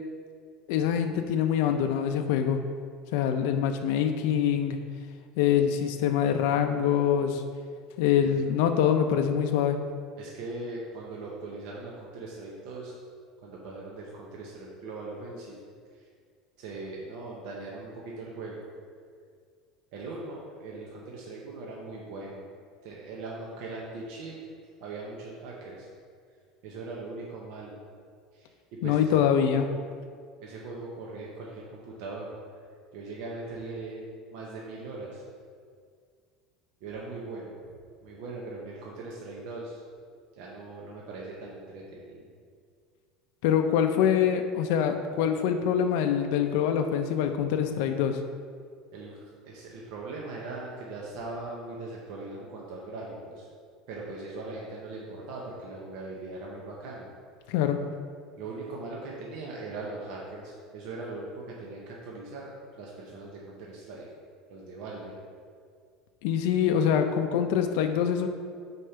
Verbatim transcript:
esa gente tiene muy abandonado ese juego. O sea, el, el matchmaking, el sistema de rangos, el... No, todo me parece muy suave. Es que cuando lo actualizaron a Counter-Strike dos, cuando pasaron del Counter-Strike Global Offensive, se, no, dañaron un poquito el juego. El uno, el Counter-Strike uno era muy bueno. Te- el- aunque el anti-cheat, había muchos hackers. Eso era lo único malo. Y pues No, y ese todavía. juego, ese juego corría en cualquier computador. Yo llegué a meterle más de mil horas. Yo era muy bueno, muy bueno, pero el Counter-Strike dos ya no, no me parece tan entretenido. Pero ¿cuál fue, o sea, cuál fue el problema del, del Global Offensive al Counter-Strike dos? El, es- el problema era que ya estaba muy desactualizado en cuanto a gráficos, pero pues eso a la gente no le importaba porque la jugabilidad era muy bacana. Claro. Lo único malo que tenía era los hackers. Eso era lo único que tenían que actualizar las personas de Counter-Strike, los de Valve. Y sí, o sea, con Counter-Strike dos eso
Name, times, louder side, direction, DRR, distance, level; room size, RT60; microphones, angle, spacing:
voice 1, 0.7-2.6 3.1-4.8 5.4-7.4 8.0-9.8 28.8-29.7 43.4-48.2 57.5-57.8 66.2-68.3, left 8 dB, 60° left, 5 dB, 0.4 m, -24 dB
voice 2, 10.2-12.9 13.4-15.6 15.9-16.1 16.6-18.7 19.9-22.4 22.8-24.4 24.8-25.9 26.6-27.8 28.3-29.7 30.4-32.3 32.9-34.0 34.3-35.2 36.8-37.6 38.0-39.8 40.3-42.3 48.9-53.5 53.9-57.1 58.4-64.1 64.5-65.1, right 3 dB, 55° right, -3 dB, 0.7 m, -40 dB
4.4 x 4.2 x 5.0 m, 2.1 s
cardioid pair, 180°, 0 cm